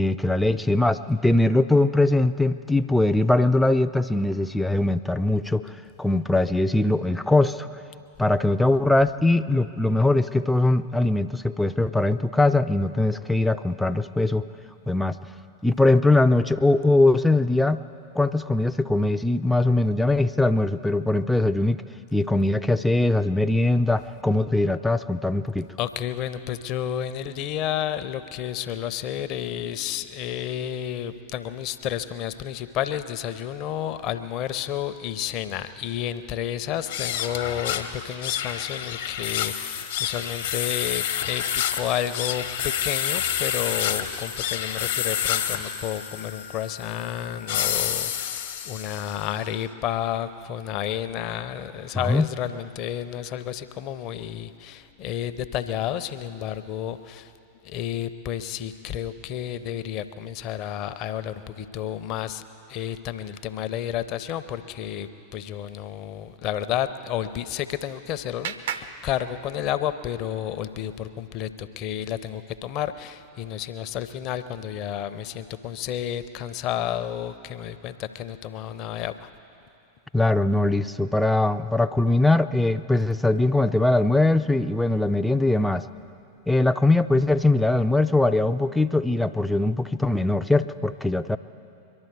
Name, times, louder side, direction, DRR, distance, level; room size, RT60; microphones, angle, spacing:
voice 1, 0.0-5.7 6.0-7.7 8.2-14.5 14.9-15.2 15.6-17.8 18.1-21.8 22.1-25.7 52.1-52.3 80.1-85.9 86.5-91.4, left 2 dB, 5° left, 10 dB, 0.4 m, -21 dB
voice 2, 25.8-57.3 57.6-79.3, left 10 dB, 40° left, 11 dB, 0.7 m, -31 dB
sound 1, 36.8-49.3, left 9 dB, 60° left, 1.0 m, -29 dB
Clapping, 67.3-69.9, right 7 dB, 60° right, 0.6 m, -38 dB
23.0 x 12.0 x 4.7 m, 2.8 s
figure-of-eight pair, 90°, 0 cm